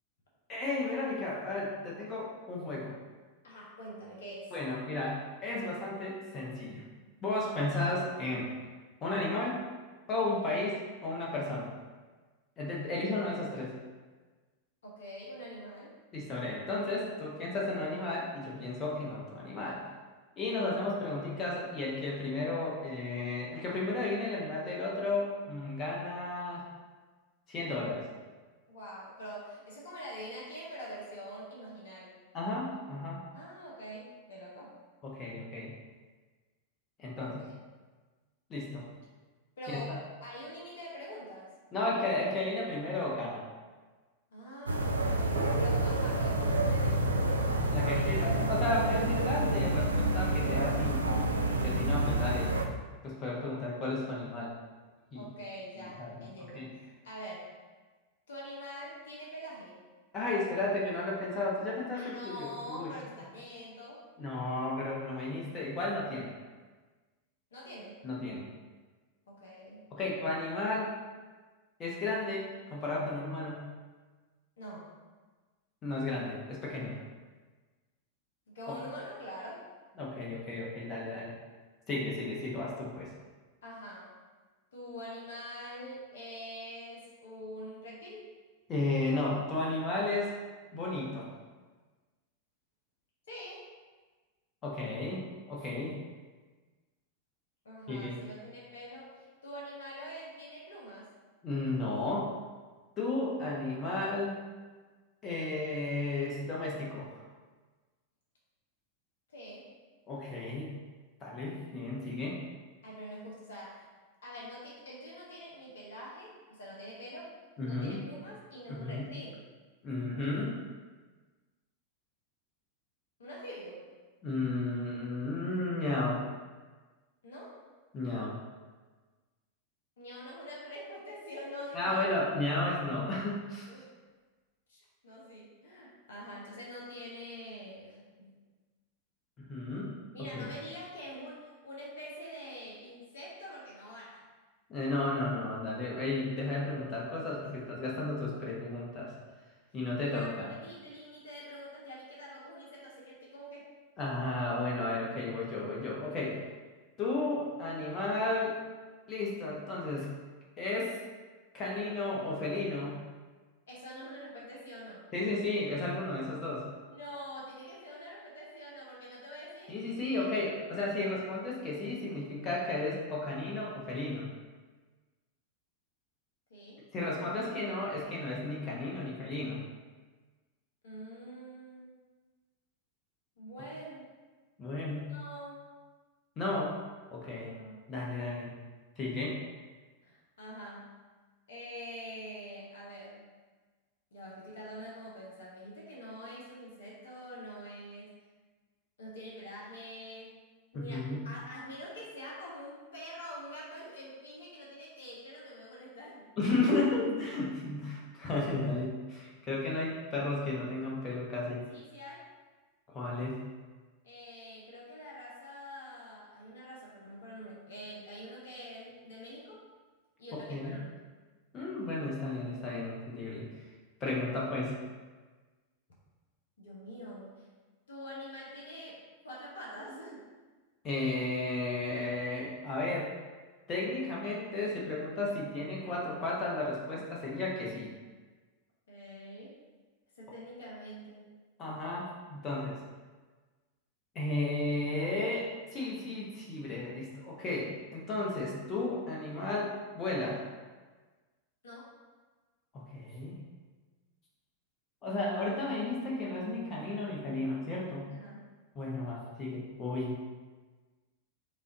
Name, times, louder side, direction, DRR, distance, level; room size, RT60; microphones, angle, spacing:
voice 1, 0.5-2.9 4.5-6.8 7.2-8.5 9.0-9.6 10.1-11.7 12.6-13.7 16.1-19.8 20.4-26.7 27.5-28.1 32.3-33.2 35.0-35.7 37.0-37.5 38.5-38.8 39.7-40.0 41.7-43.4 47.7-51.2 51.5-52.5 53.0-54.5 55.1-55.3 55.8-56.1 56.5-56.7 60.1-62.9 64.2-66.3 68.0-68.5 69.9-70.9 71.8-73.7 75.8-76.9 78.7-78.8 80.0-81.3 81.9-83.1 88.7-90.3 90.7-91.3 94.6-96.0 97.9-98.2 101.4-102.3 103.0-104.4 105.2-107.2 110.1-110.8 111.2-112.4 117.6-118.0 118.7-119.1 119.8-120.5 124.2-126.2 127.9-128.4 131.7-133.7 139.4-139.9 140.2-140.5 144.7-149.1 149.7-150.5 154.0-156.4 157.0-158.5 159.1-160.1 160.6-161.0 161.5-163.0 165.1-166.6 169.7-174.3 176.9-179.6 184.6-185.1 186.4-186.8 187.1-187.5 187.9-188.5 189.0-189.4 200.7-201.3 206.4-211.6 212.9-213.4 220.3-220.7 221.5-223.5 224.0-224.7 230.8-233.1 233.7-237.9 241.6-242.8 244.1-250.5 252.7-253.3 255.0-258.1 258.7-260.2, left 2 dB, 30° left, -4 dB, 1.0 m, -34 dB
voice 2, 3.4-4.5 14.8-15.9 28.7-32.2 33.3-34.8 37.2-37.5 39.6-41.5 44.3-48.7 55.1-56.7 57.0-57.5 58.3-59.8 61.9-64.0 67.5-68.0 69.3-69.9 74.6-74.9 76.9-77.0 78.5-79.6 83.6-84.1 84.7-88.3 93.3-93.7 97.6-101.1 109.3-109.7 112.8-113.9 114.2-117.3 117.6-119.4 123.2-123.8 127.2-127.6 130.0-132.1 133.7-133.9 134.7-138.3 140.1-144.2 149.9-153.7 163.7-165.1 166.9-169.8 176.5-176.8 180.8-182.0 183.4-184.1 185.0-185.6 187.4-187.8 190.0-190.9 191.5-193.3 194.1-198.1 199.0-200.3 200.7-206.3 211.7-212.2 214.0-219.6 220.2-220.9 224.3-224.5 226.6-227.3 227.9-230.2 238.9-239.5 240.2-241.3 251.6-251.9 258.2-258.4, equal, 65° left, -4 dB, 1.0 m, -45 dB
City ambient from distance + heli, 44.7-52.7, right 1 dB, 80° right, 0.4 m, -28 dB
sound 1, 45.3-52.8, equal, 5° right, 0.8 m, -49 dB
5.4 x 2.5 x 3.8 m, 1.3 s
figure-of-eight pair, 90°, 0 cm